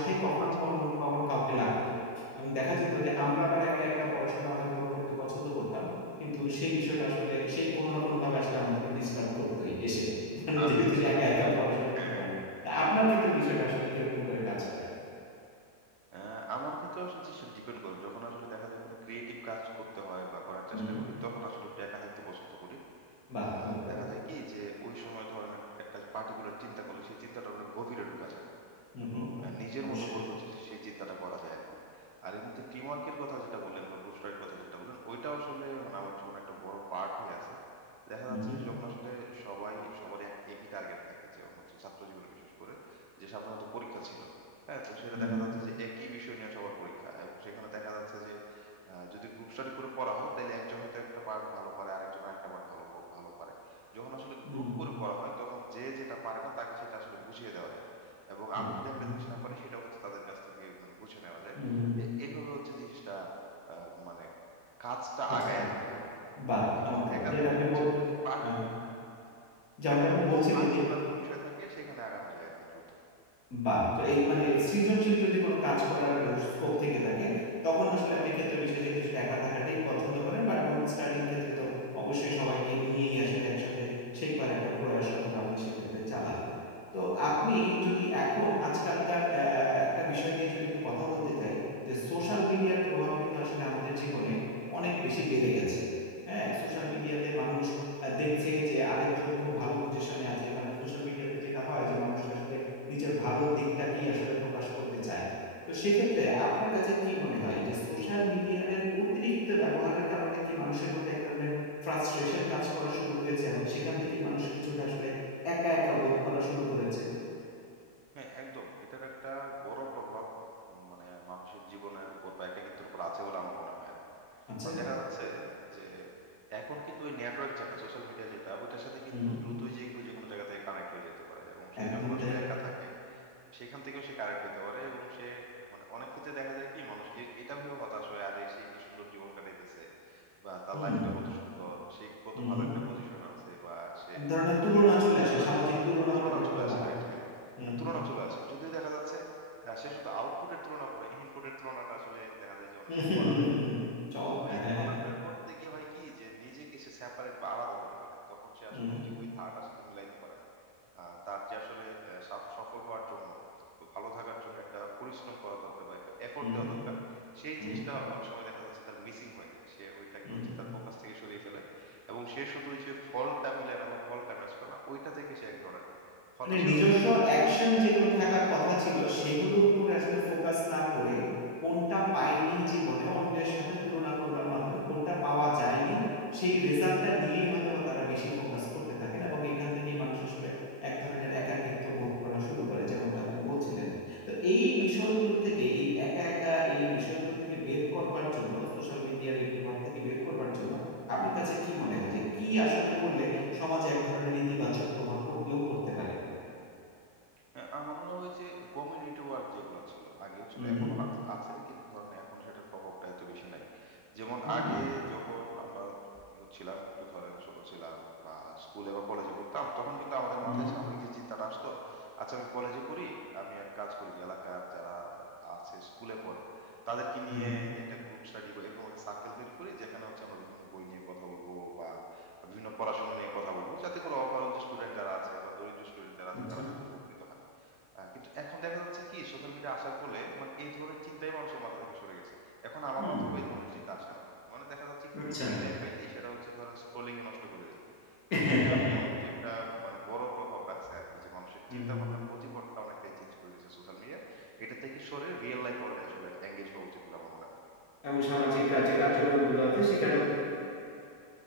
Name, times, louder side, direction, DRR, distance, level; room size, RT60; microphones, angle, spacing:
voice 1, 0.0-2.0 2.4-5.9 6.2-10.1 10.3-12.3 12.6-14.9 20.7-21.0 23.3-24.0 28.9-29.3 29.8-30.0 38.3-38.6 45.1-45.4 54.5-54.8 58.6-58.7 59.0-59.2 61.6-61.9 66.4-67.9 68.4-68.6 69.8-70.8 73.5-86.4 86.9-91.6 91.9-94.4 94.7-95.8 96.3-97.7 98.0-102.6 102.9-105.2 105.7-111.5 111.8-115.1 115.4-117.1 124.5-124.8 129.1-129.4 131.8-132.4 140.7-141.1 142.3-142.7 144.1-146.8 147.6-147.9 152.9-153.8 154.1-154.9 158.7-159.0 166.4-166.7 167.6-167.8 170.2-170.6 176.4-181.2 181.6-186.0 186.3-190.5 190.8-200.8 201.1-206.1 210.6-211.0 214.4-214.7 220.4-220.7 227.3-227.5 236.3-236.6 243.0-243.2 245.1-245.6 248.3-248.9 251.7-252.0 258.0-260.3, equal, 85° left, -6 dB, 1.8 m, -30 dB
voice 2, 16.1-22.8 23.4-28.4 29.0-31.6 31.9-37.5 38.1-44.3 44.7-61.6 62.0-63.3 63.7-64.3 64.8-66.2 66.5-67.7 68.2-68.9 70.1-70.3 70.5-72.8 97.0-97.1 118.1-120.3 120.7-123.9 124.4-144.3 144.8-144.9 145.3-145.5 146.1-147.3 147.8-149.3 149.6-153.4 154.3-160.4 160.9-163.4 163.9-175.8 176.4-177.9 187.0-187.1 194.8-194.9 207.5-216.0 216.3-236.9 237.6-242.3 242.6-244.2 244.5-247.8 248.4-257.5, right 2 dB, 65° right, 0 dB, 0.7 m, -41 dB
5.8 x 5.0 x 3.9 m, 2.6 s
omnidirectional pair, 1.5 m